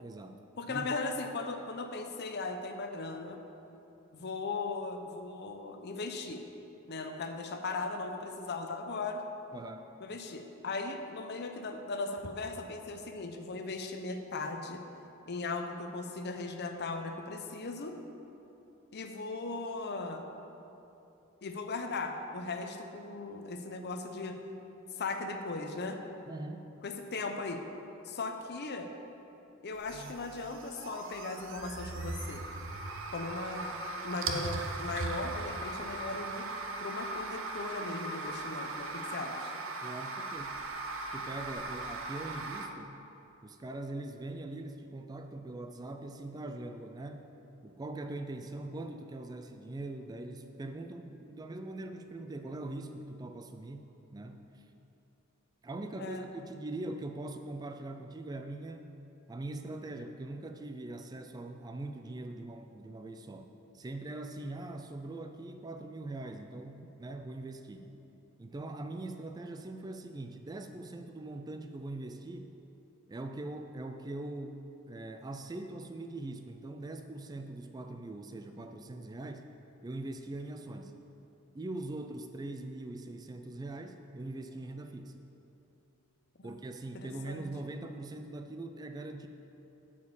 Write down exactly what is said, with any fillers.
Exato. Porque na verdade, assim, quando, quando eu pensei, ah, eu tenho uma grana, vou, vou investir, né? Não quero deixar parada, não vou precisar usar agora, uhum. Vou investir. Aí, no meio aqui da, da nossa conversa, eu pensei o seguinte, vou investir metade em algo que eu consiga resgatar a hora que eu preciso e vou, e vou guardar o resto com esse negócio de saque depois, né? Uhum. Com esse tempo aí. Só que eu acho que não adianta só eu pegar as informações com você. Como uma, uma grana maior, de repente eu demoro para uma corretora mesmo de investimento. O que você acha? Eu acho que é. Tu pega a tua Invisto, os caras eles vêm ali, eles te contactam pelo WhatsApp e assim, tá, Juliano, né? Qual que é a tua intenção, quando tu quer usar esse dinheiro, daí eles perguntam da mesma maneira que eu te perguntei, qual é o risco que tu topa assumir, né? A única coisa que eu te diria, o que eu posso compartilhar contigo é a minha, a minha estratégia, porque eu nunca tive acesso a, a muito dinheiro de uma, de uma vez só. Sempre era assim, ah, sobrou aqui quatro mil reais, então, né, vou investir. Então, a minha estratégia sempre foi a seguinte, dez por cento do montante que eu vou investir é o que eu, é o que eu é, aceito assumir de risco. Então, dez por cento dos quatro mil, ou seja, quatrocentos reais, eu investia em ações. E os outros três mil e seiscentos reais, eu investi em renda fixa. Porque assim, pelo menos noventa por cento daquilo é garantido.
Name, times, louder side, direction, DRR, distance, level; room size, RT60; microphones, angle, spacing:
voice 1, 0.0-0.4 0.7-0.9 9.5-10.0 26.3-26.8 39.8-40.6 41.1-42.9 43.4-47.3 47.6-54.7 55.6-58.9 59.3-63.5 63.7-67.9 68.4-72.5 73.1-74.6 74.9-79.5 79.8-80.9 81.5-85.2 86.4-89.3, right 2 dB, 20° right, 6 dB, 0.3 m, -42 dB
voice 2, 0.6-3.4 4.1-6.4 6.9-9.2 10.0-14.8 15.3-18.0 18.9-20.3 21.4-24.4 25.0-26.0 26.8-27.6 28.0-28.9 29.6-32.4 33.1-36.5 36.8-39.6 56.0-56.3 86.4-86.5 86.9-87.5, left 3 dB, 50° left, 5 dB, 0.7 m, -38 dB
sound 1, 29.7-42.7, right 2 dB, 65° right, 0.7 m, -39 dB
7.9 x 5.1 x 7.2 m, 2.9 s
head